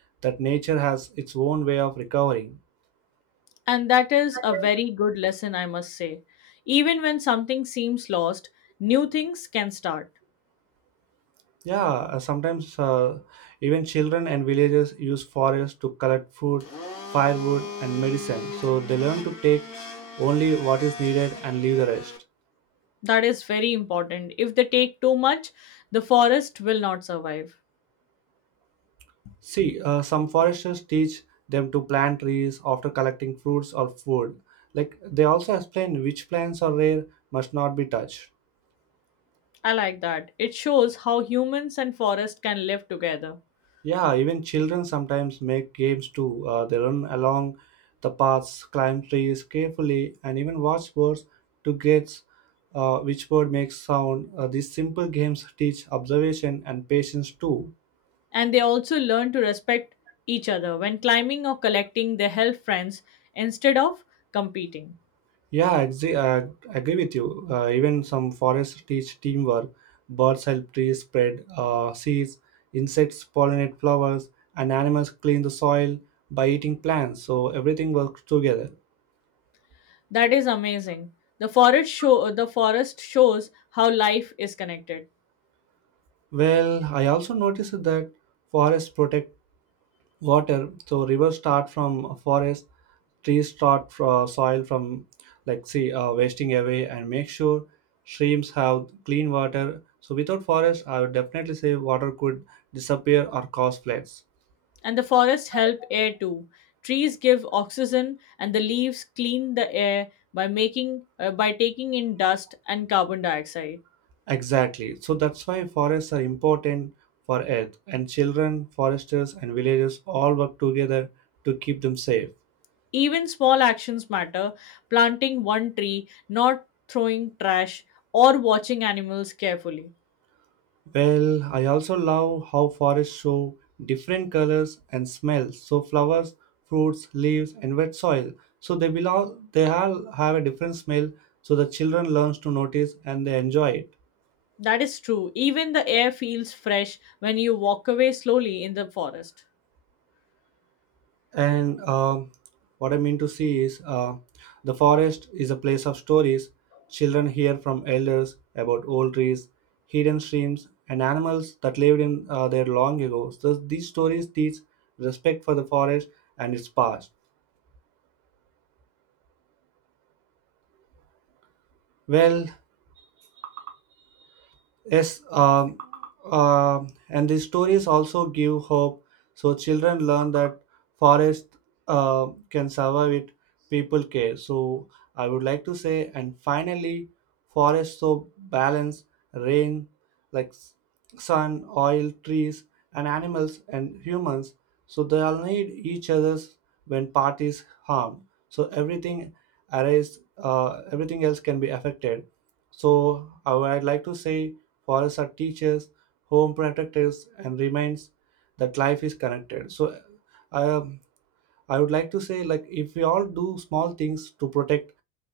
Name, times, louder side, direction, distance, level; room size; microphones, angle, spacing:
voice 1, 0.2-2.6 4.5-4.7 11.6-16.6 17.1-19.6 20.2-22.1 29.5-31.2 31.5-34.4 34.7-37.1 37.3-38.3 43.8-47.5 48.0-51.2 51.6-52.2 52.7-57.7 65.5-69.7 70.1-72.3 72.7-74.2 74.5-76.0 76.3-78.7 86.3-88.1 88.5-89.2 90.2-92.6 93.2-95.0 95.5-97.6 98.1-99.8 100.1-102.4 102.7-104.2 114.3-116.9 117.3-121.1 121.4-122.3 130.9-133.5 133.8-136.3 136.7-138.3 138.6-141.1 141.5-143.8 151.3-152.3 152.8-156.5 156.9-159.4 159.9-160.6 160.9-164.6 165.0-166.0 166.4-167.0 172.1-172.5 174.9-178.9 179.4-180.6 181.0-181.4 181.9-183.2 183.7-184.8 185.2-187.0 187.6-189.0 189.3-189.8 190.3-190.5 191.1-192.6 192.9-194.5 195.0-196.5 196.9-197.6 197.9-198.2 198.5-199.3 199.7-200.1 200.4-202.2 202.8-204.6 204.9-205.8 206.3-208.0 208.6-210.0 210.5-211.0 211.7-214.8, right 11 dB, 60° right, 0.8 m, -24 dB
voice 2, 3.7-6.2 6.7-8.4 8.8-10.0 23.0-27.5 39.6-43.4 58.3-59.8 60.3-63.0 63.4-63.9 64.3-64.9 80.1-81.1 81.4-83.5 83.7-85.0 104.8-106.4 106.8-110.1 110.3-113.8 122.9-126.6 126.9-127.8 128.1-129.9 144.6-147.0 147.2-149.3, left 11 dB, 45° left, 0.5 m, -23 dB
Domestic sounds home sounds, 16.6-22.2, left 4 dB, 85° left, 1.1 m, -37 dB
3.2 x 2.4 x 2.6 m
hypercardioid pair, 65°, 48 cm